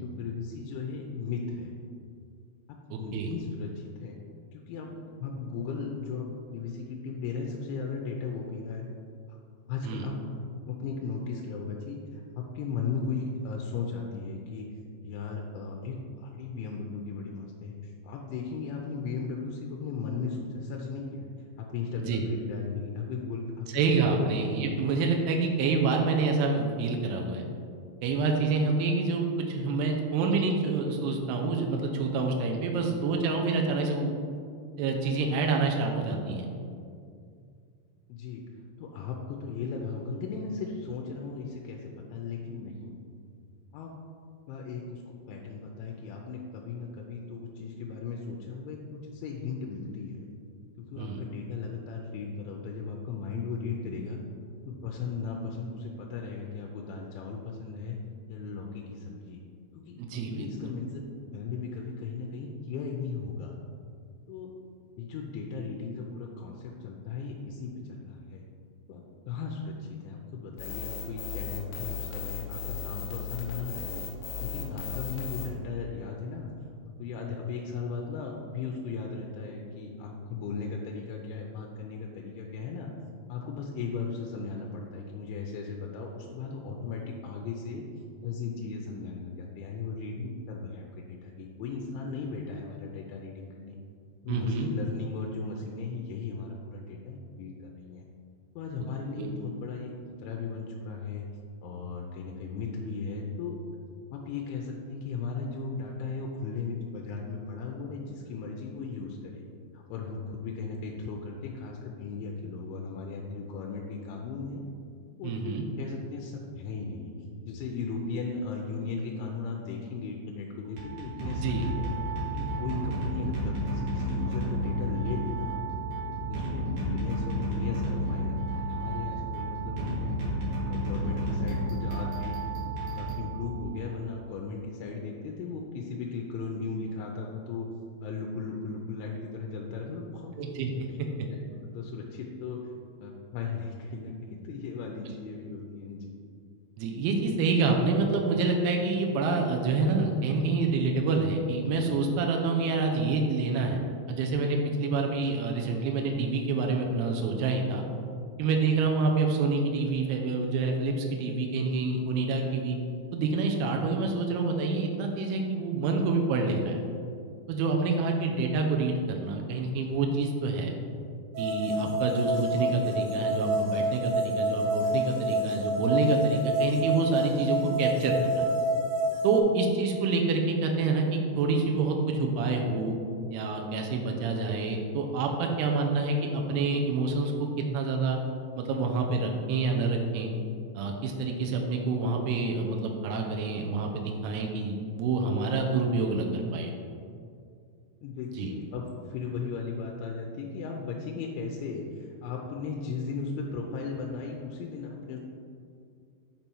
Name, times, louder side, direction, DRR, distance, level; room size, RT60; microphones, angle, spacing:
voice 1, 0.0-1.8 2.7-4.2 4.5-8.9 9.3-9.4 9.7-10.1 10.7-14.7 15.0-21.3 21.6-23.7 24.2-24.3 38.1-38.4 38.8-43.0 43.7-43.9 44.5-50.3 50.8-54.2 54.7-58.0 58.3-59.4 59.7-60.0 60.4-63.6 64.3-64.5 65.0-68.4 68.9-74.0 74.4-76.5 77.0-82.9 83.3-87.9 88.2-93.7 94.2-98.0 98.6-99.9 100.2-101.2 101.6-103.6 104.1-109.5 109.7-114.6 115.2-117.1 117.5-121.4 121.8-122.0 122.3-125.5 126.1-130.2 130.7-132.4 132.8-137.7 138.0-140.3 140.9-141.0 141.3-142.6 143.0-146.1 198.0-205.2, left 5 dB, 90° left, 0 dB, 3.0 m, -36 dB
voice 2, 2.9-3.3 9.8-10.1 22.1-22.2 23.7-27.4 28.0-34.1 34.8-36.5 51.0-51.2 60.0-60.5 94.3-94.7 99.2-99.3 115.2-115.6 121.4-121.7 140.4-140.7 146.8-153.8 154.1-157.8 158.4-162.8 163.1-166.8 167.5-170.7 171.4-178.5 179.2-183.0 183.3-187.5 187.7-188.2 188.6-190.3 190.7-196.7 198.4-198.5, right 3 dB, 90° right, 2 dB, 2.4 m, -27 dB
sound 1, 70.6-75.5, left 7 dB, 70° left, 2.4 m, -36 dB
sound 2, 120.6-133.8, right 1 dB, 55° right, 2.5 m, -32 dB
sound 3, 171.3-179.4, right 1 dB, 75° right, 2.8 m, -28 dB
6.8 x 5.4 x 4.5 m, 2.3 s
omnidirectional pair, 5.3 m